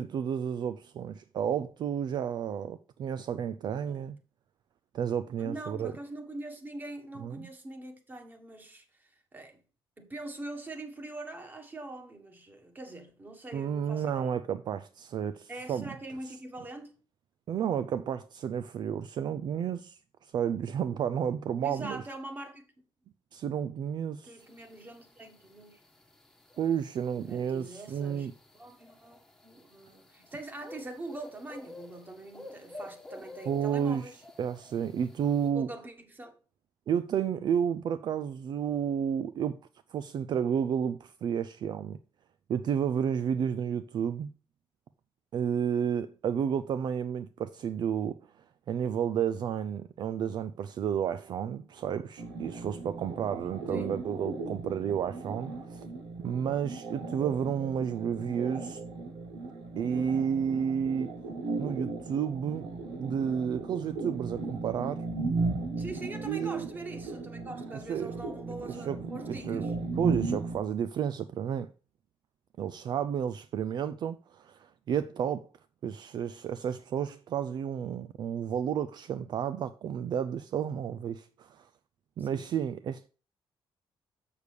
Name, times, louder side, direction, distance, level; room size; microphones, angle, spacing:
voice 1, 0.0-4.2 4.9-5.9 7.2-7.4 13.5-16.0 17.5-22.0 23.3-24.4 26.6-28.3 33.5-34.0 34.4-35.7 36.9-39.6 39.9-42.0 42.5-44.3 45.3-48.2 48.7-55.8 56.2-58.8 59.8-61.1 61.6-62.7 63.0-65.0 66.2-66.7 67.9-68.1 68.7-69.0 69.3-69.7 69.9-71.7 72.6-75.5 75.8-81.7 82.2-83.1, right 8 dB, 55° right, 0.4 m, -31 dB
voice 2, 5.4-9.6 10.0-14.3 15.5-16.9 21.6-22.7 24.2-25.8 27.2-34.2 35.0-35.1 35.4-36.3 43.3-43.5 53.7-53.9 65.8-69.7 72.6-72.7 75.1-75.3 82.2-82.5, right 2 dB, 20° right, 1.6 m, -43 dB
sound 1, 24.4-35.5, left 1 dB, 5° left, 1.2 m, -50 dB
sound 2, 52.2-70.6, right 3 dB, 85° right, 1.6 m, -36 dB
6.8 x 6.6 x 4.9 m
cardioid pair, 140°, 9 cm